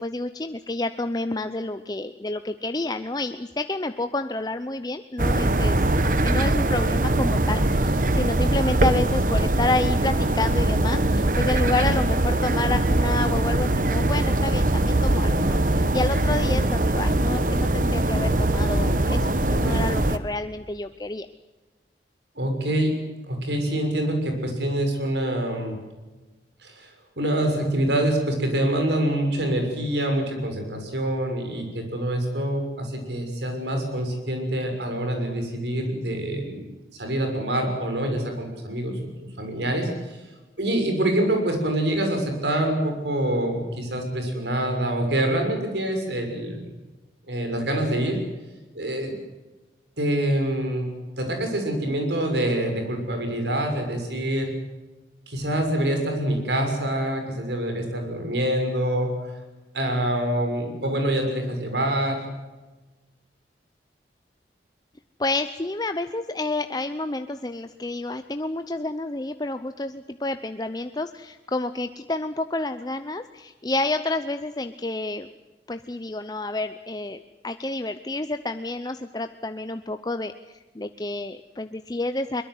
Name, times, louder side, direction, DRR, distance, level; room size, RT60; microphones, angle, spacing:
voice 1, 0.0-21.3 65.2-75.3 75.7-77.2 77.4-80.3 80.7-82.4, left 2 dB, 20° left, 9 dB, 0.7 m, -29 dB
sound 1, 5.2-20.2, right 1 dB, 50° right, 1.3 m, -22 dB
voice 2, 19.4-19.8 22.3-22.9 23.3-25.8 26.6-36.6 36.9-39.0 39.4-40.2 40.6-46.7 47.3-48.2 48.7-49.1 50.0-50.9 51.2-54.5 55.3-59.3 59.7-62.2, right 1 dB, 80° right, 4 dB, 6.5 m, -25 dB
23.0 x 22.0 x 7.9 m, 1.2 s
head